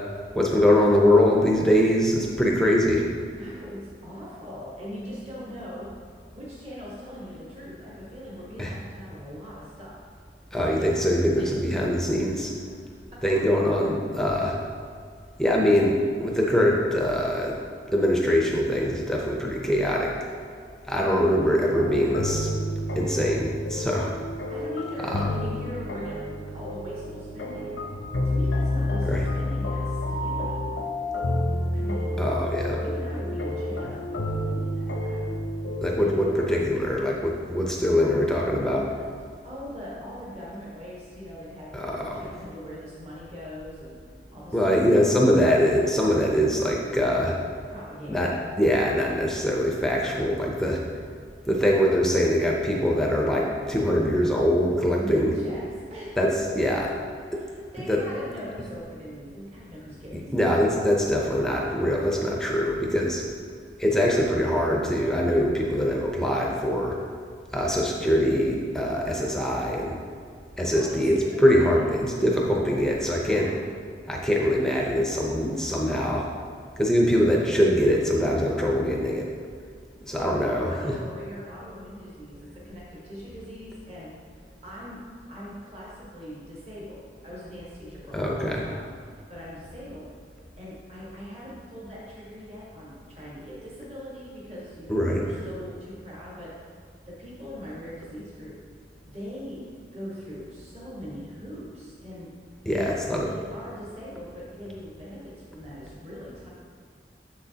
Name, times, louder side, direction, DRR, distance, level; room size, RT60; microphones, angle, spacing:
voice 1, 0.3-3.1 8.6-8.7 10.5-12.5 13.2-14.6 15.4-17.6 17.9-20.2 20.9-22.5 23.0-24.1 25.0-25.2 29.1-29.2 32.2-32.8 35.8-38.9 41.7-42.2 44.5-47.4 48.1-48.3 48.6-50.8 51.5-55.3 56.2-56.9 57.3-57.4 57.9-58.0 60.3-63.2 63.8-67.0 67.5-70.0 70.6-73.5 74.1-76.3 76.8-79.3 80.0-80.9 88.1-88.6 94.9-95.4 102.7-103.3, equal, 5° left, -2 dB, 0.6 m, -23 dB
voice 2, 3.4-5.9 6.3-9.9 10.8-11.0 11.4-11.5 13.3-13.4 20.9-21.6 24.5-26.1 26.5-27.8 28.2-30.8 31.7-32.2 32.7-35.2 35.9-36.4 39.4-44.0 44.3-44.6 45.0-45.4 47.7-48.4 54.9-55.6 55.9-56.2 57.4-60.6 61.3-61.5 70.7-71.3 71.7-72.0 73.2-73.7 80.1-84.1 84.6-85.0 85.3-88.9 89.3-90.1 90.6-96.7 97.0-98.5 99.0-99.6 99.9-102.3 102.7-106.5, equal, 35° right, -7 dB, 1.4 m, -40 dB
sound 1, 21.7-36.5, left 1 dB, 90° left, 0.7 m, -29 dB
7.2 x 6.3 x 2.8 m, 2.1 s
head